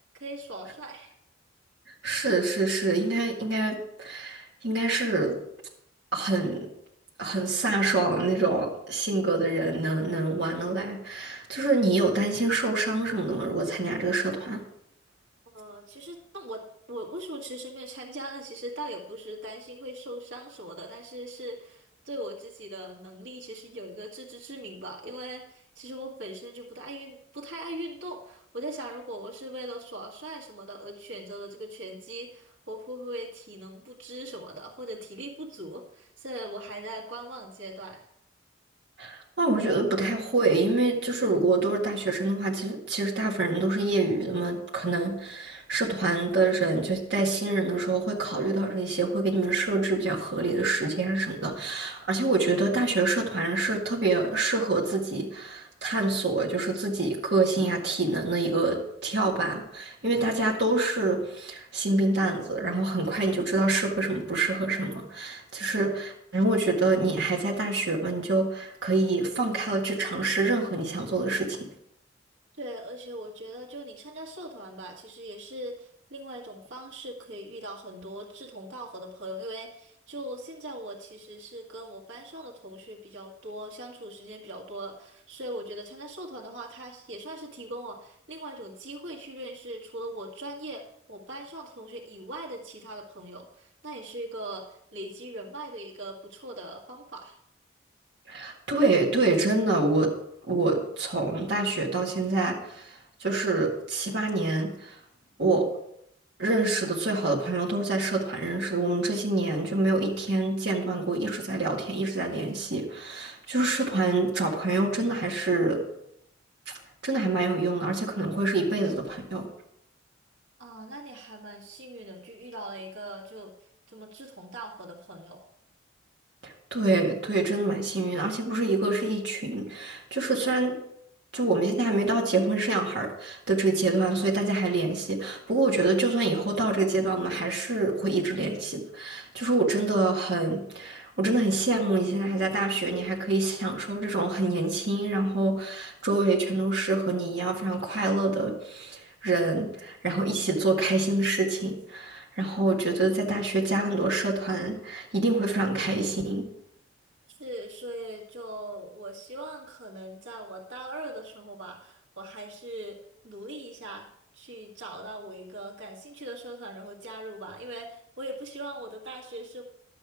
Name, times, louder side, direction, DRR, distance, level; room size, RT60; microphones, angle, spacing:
voice 1, 0.2-1.1 15.5-38.0 72.6-97.4 120.6-123.5 123.9-125.5 157.3-163.0 163.2-164.1 164.3-169.6, right 1 dB, 85° right, -1 dB, 1.9 m, -40 dB
voice 2, 2.0-5.3 6.1-6.6 7.2-14.6 39.0-71.6 98.3-100.1 100.5-105.0 105.4-105.7 106.4-115.8 117.0-119.5 126.4-130.8 131.3-156.4, right 2 dB, 60° right, -3 dB, 1.8 m, -26 dB
12.0 x 7.8 x 4.8 m, 0.75 s
head